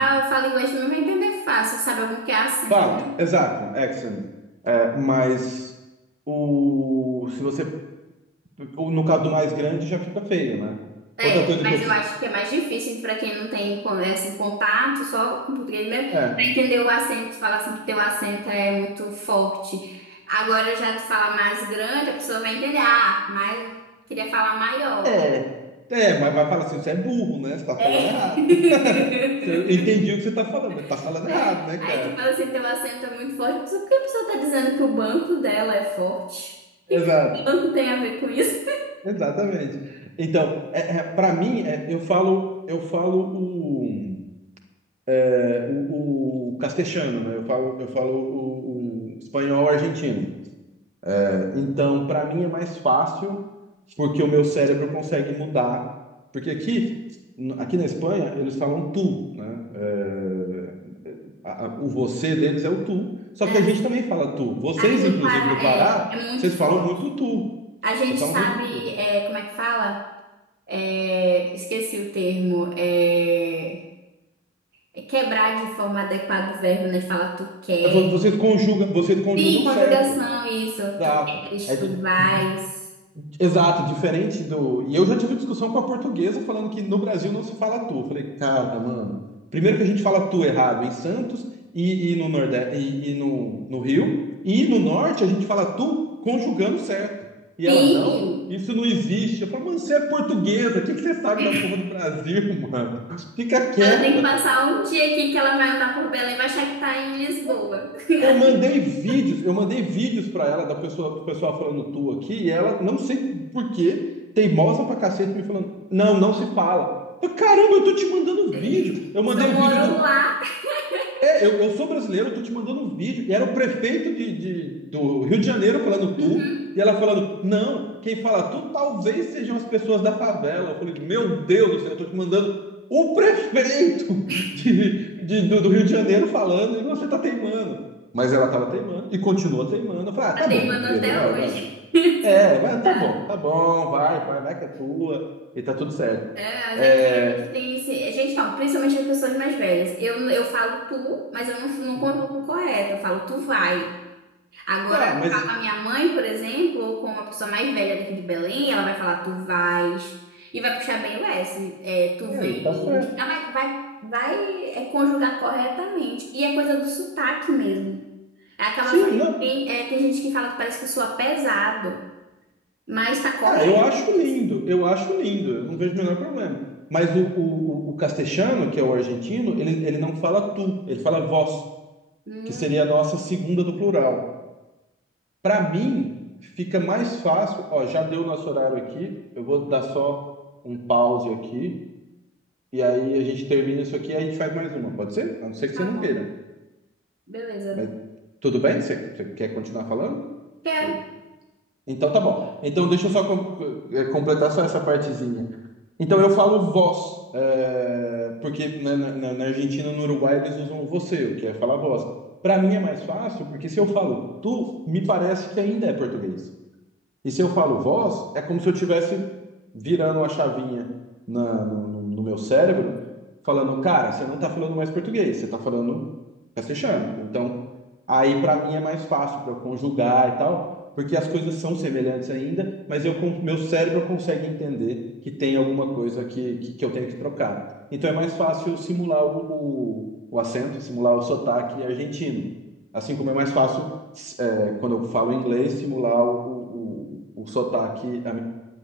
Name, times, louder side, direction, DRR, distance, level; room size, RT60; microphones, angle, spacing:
voice 1, 0.0-3.1 11.2-23.7 24.1-25.2 27.8-29.9 31.3-31.5 31.8-36.5 36.9-37.0 37.3-38.9 63.4-63.7 64.8-66.9 67.8-70.0 70.7-73.8 74.9-78.1 79.4-82.6 97.7-98.4 101.4-101.6 103.8-108.4 109.1-109.2 118.5-118.7 119.4-121.3 126.2-126.6 134.3-134.4 140.4-141.7 141.9-142.4 142.8-143.0 144.0-144.2 146.4-147.2 147.5-153.9 154.5-168.0 168.6-169.1 169.4-172.0 172.9-173.7 182.3-182.7 195.8-196.2 197.3-197.8 200.6-201.0, right 2 dB, 55° right, 2 dB, 1.2 m, -23 dB
voice 2, 2.7-4.2 4.6-5.7 6.3-7.7 8.6-10.8 11.2-11.8 16.1-16.3 25.0-25.4 25.9-28.4 28.7-29.0 29.5-32.1 36.9-37.3 39.0-44.2 45.1-50.3 51.0-53.4 54.0-55.8 56.3-56.9 57.4-61.2 61.4-63.1 63.4-66.0 66.4-67.4 68.2-68.8 77.8-80.0 81.0-81.3 81.7-81.9 82.2-82.3 83.2-89.2 89.5-91.4 91.7-94.1 94.4-97.1 97.6-98.2 98.5-104.2 107.5-107.6 108.2-114.0 114.4-116.9 117.2-119.9 121.2-126.4 126.8-132.5 132.9-137.8 138.1-141.6 142.2-145.2 145.6-146.2 146.8-147.4 154.9-155.3 162.3-163.1 168.9-169.4 173.5-176.6 176.9-181.6 182.5-184.2 185.4-186.1 186.6-190.2 190.6-191.8 192.7-196.3 197.7-197.9 198.4-200.2 200.8-200.9 201.9-205.4 206.0-212.0 212.4-216.4 217.2-219.3 219.7-220.9 221.3-222.9 223.4-226.0 226.6-227.6 228.1-235.0 235.3-237.6 237.9-240.0 240.3-242.5 242.9-243.9 244.2-248.4, right 1 dB, 40° right, 4 dB, 1.8 m, -22 dB
12.0 x 8.1 x 9.9 m, 1.0 s
head